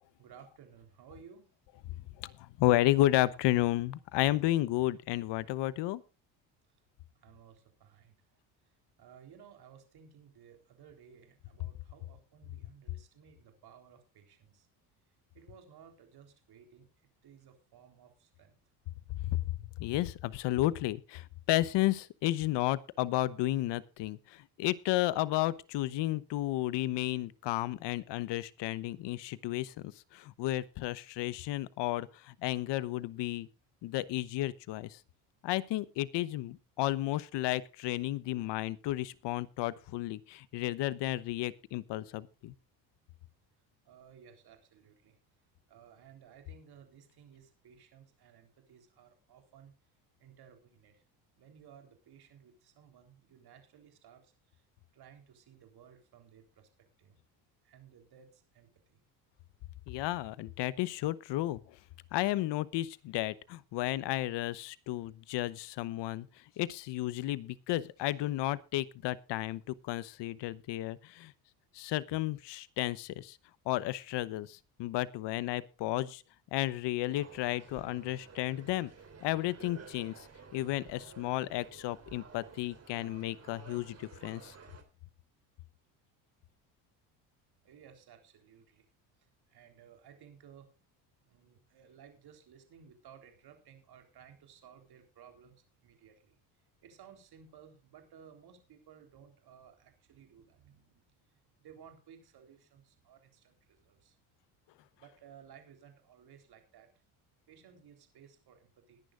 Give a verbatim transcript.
Good afternoon. How are you? Very good afternoon. I am doing good. And what about you? I'm also fine. Uh, you know, I was thinking the other day about how often we underestimate the power of patience. It was not just waiting, it is a form of strength. Yes, absolutely. Patience is not about doing nothing. It uh, about choosing to remain calm and understanding in situations where frustration or anger would be the easier choice. I think it is m- almost like training the mind to respond thoughtfully rather than react impulsively. Uh, yes, absolutely. Uh, and I think uh, this thing is patience and empathies are often intertwined. When you are the patient with someone, you naturally starts trying to see the world from their perspective, and that's empathy. Yeah, that is so true. I have noticed that when I rush to judge someone, it's usually because I do not take the time to consider their circumstances or struggles. But when I pause and really try to understand them, everything changes. Even a small acts of empathy can make a huge difference. Yes, absolutely. And uh, I think, uh, mm, uh, like just listening without interrupting or trying to solve their problems immediately. It sounds simple, but uh, most people don't uh, actually do that. They want quick solutions or instant results. But uh, life isn't always like that. Patience gives space for empathy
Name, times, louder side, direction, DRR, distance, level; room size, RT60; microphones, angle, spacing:
voice 1, 0.2-1.5 7.1-8.2 8.6-8.7 9.0-14.7 15.3-18.6 43.8-45.2 45.7-49.7 50.2-51.0 51.4-54.7 54.9-56.7 57.0-57.2 57.6-59.0 87.6-88.8 89.2-90.7 91.2-104.2 105.0-106.9 107.5-109.0, right 8 dB, 55° right, 5 dB, 3.9 m, -57 dB
voice 2, 2.2-6.0 19.3-19.4 19.8-33.5 33.8-35.0 35.4-42.5 59.9-61.6 62.1-66.3 66.6-71.3 71.7-73.4 73.7-76.2 76.5-78.9 79.2-80.1 80.5-84.5, left 16 dB, 65° left, 18 dB, 1.1 m, -32 dB
sound 1, 77.1-84.8, right 5 dB, 30° right, 3.5 m, -53 dB
21.0 x 10.5 x 2.5 m, 0.32 s
supercardioid pair, 75°, 46 cm